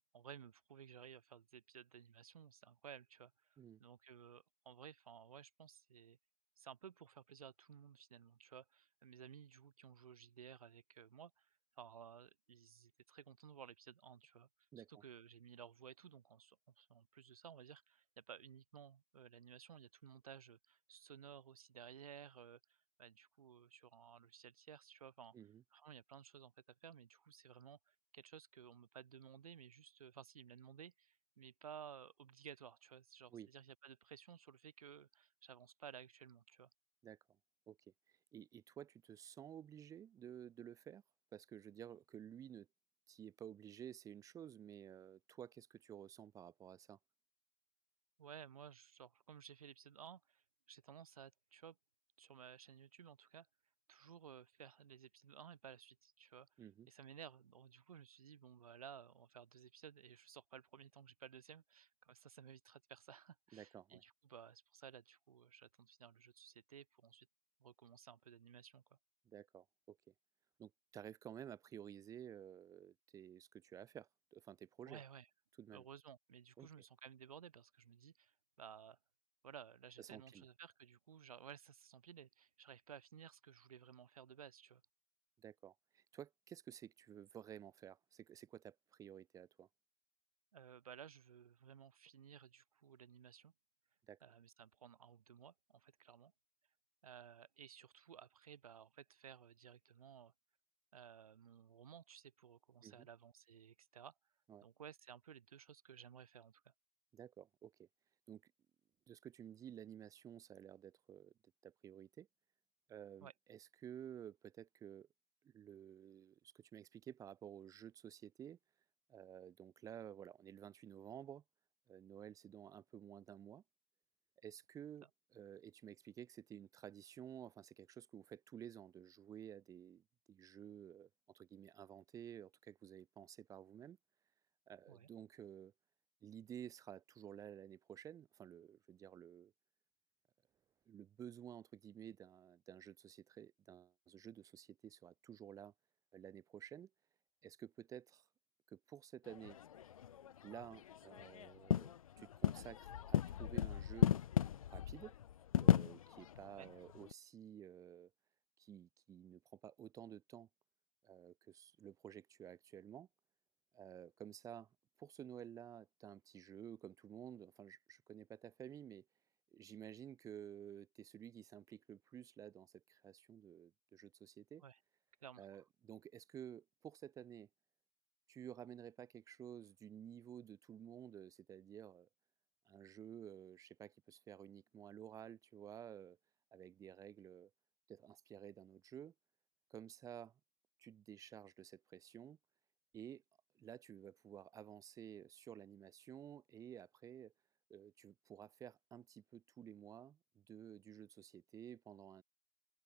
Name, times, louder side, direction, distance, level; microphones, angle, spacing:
voice 1, 0.1-6.2 6.6-11.5 11.8-14.5 14.8-25.3 25.7-26.5 26.8-36.7 48.2-51.8 52.2-53.5 53.9-56.5 56.9-67.3 67.6-68.8 74.9-75.3 75.7-79.0 79.4-84.8 90.5-93.5 94.2-96.3 97.0-100.3 100.9-104.1 104.6-106.7 113.2-113.3 134.9-135.1 156.5-156.7 174.6-174.8 175.2-175.5, right 8 dB, 60° right, 5.9 m, -57 dB
voice 2, 14.7-15.0 25.3-25.6 33.3-33.5 37.0-37.2 37.7-37.8 38.3-41.0 41.3-42.7 43.1-47.0 56.6-56.9 63.5-64.0 69.2-70.1 70.6-75.0 75.6-75.8 76.6-76.7 80.0-80.5 85.4-89.7 94.1-94.2 102.8-103.1 104.5-104.7 107.1-107.9 108.3-108.4 109.1-111.3 111.6-112.3 112.9-115.1 115.4-118.6 119.1-121.4 121.9-123.6 124.4-125.1 125.3-131.1 131.3-134.0 134.7-135.7 136.2-139.5 140.9-145.7 146.1-146.9 147.4-148.3 148.7-149.6 150.4-154.1 154.6-155.1 155.6-158.1 158.6-160.5 161.0-163.1 163.7-164.7 165.0-169.0 169.5-174.6 175.4-177.5 178.3-182.1 182.6-186.2 186.5-187.5 187.9-189.1 189.7-190.4 190.8-192.4 192.9-193.2 193.5-197.3 197.7-202.2, right 10 dB, 15° right, 3.2 m, -54 dB
sound 1, 149.3-157.1, left 10 dB, 55° left, 1.2 m, -36 dB
hypercardioid pair, 130°, 20 cm